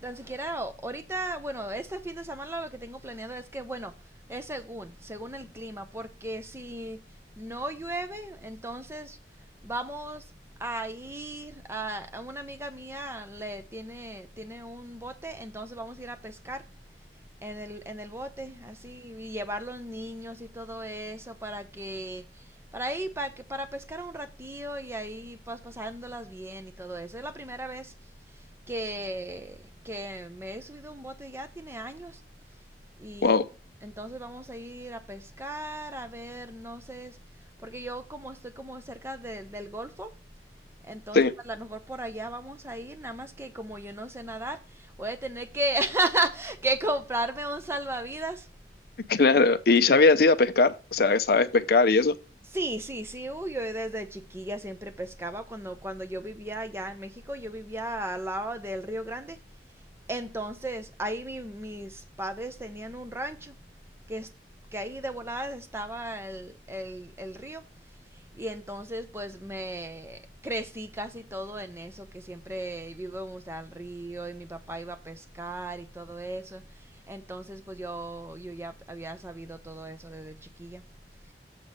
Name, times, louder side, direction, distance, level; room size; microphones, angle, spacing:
voice 1, 0.0-3.9 4.3-7.0 7.4-9.2 9.6-10.3 10.6-16.6 17.4-27.9 28.7-29.6 29.8-32.2 33.0-33.4 33.8-37.2 37.6-40.1 40.9-48.5 52.5-59.4 60.1-63.6 64.1-64.3 64.7-67.6 68.3-76.6 77.1-80.8, right 1 dB, 15° right, 0.9 m, -36 dB
voice 2, 49.1-52.1, left 3 dB, 60° left, 0.6 m, -20 dB
7.4 x 3.7 x 6.4 m
head